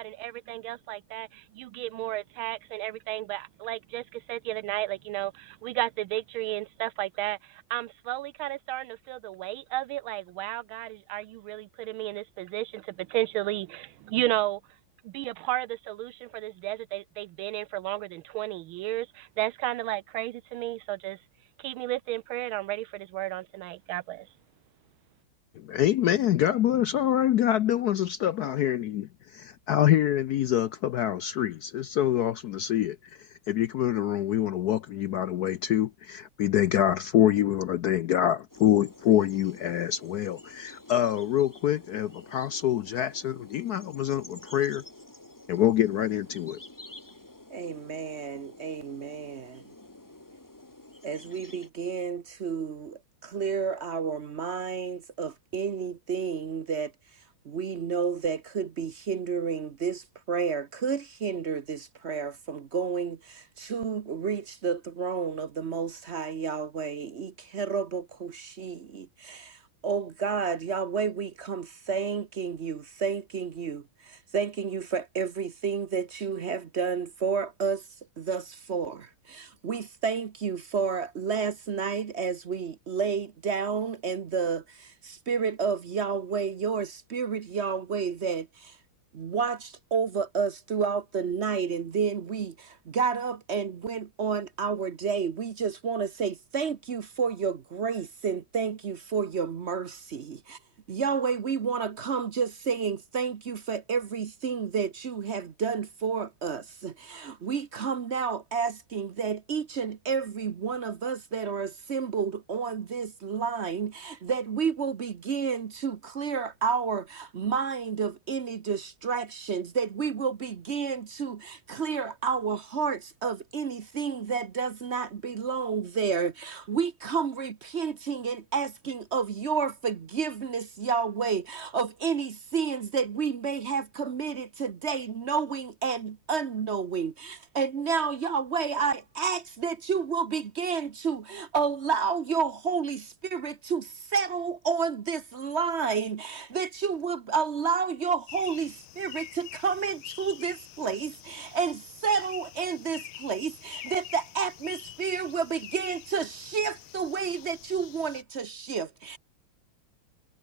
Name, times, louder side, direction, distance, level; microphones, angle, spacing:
voice 1, 0.0-14.6 15.0-21.2 21.6-24.3, right 17 dB, 90° right, 1.5 m, -33 dB
voice 2, 25.5-44.8 45.5-46.6, left 11 dB, 70° left, 1.0 m, -25 dB
sound 1, 38.5-51.7, left 1 dB, 10° left, 1.5 m, -49 dB
voice 3, 47.5-49.6 51.0-56.9 57.4-69.6 69.8-77.8 78.2-88.8 89.1-100.6 100.9-159.2, right 6 dB, 50° right, 0.8 m, -30 dB
sound 2, 148.3-158.2, left 13 dB, 90° left, 1.7 m, -46 dB
omnidirectional pair, 2.2 m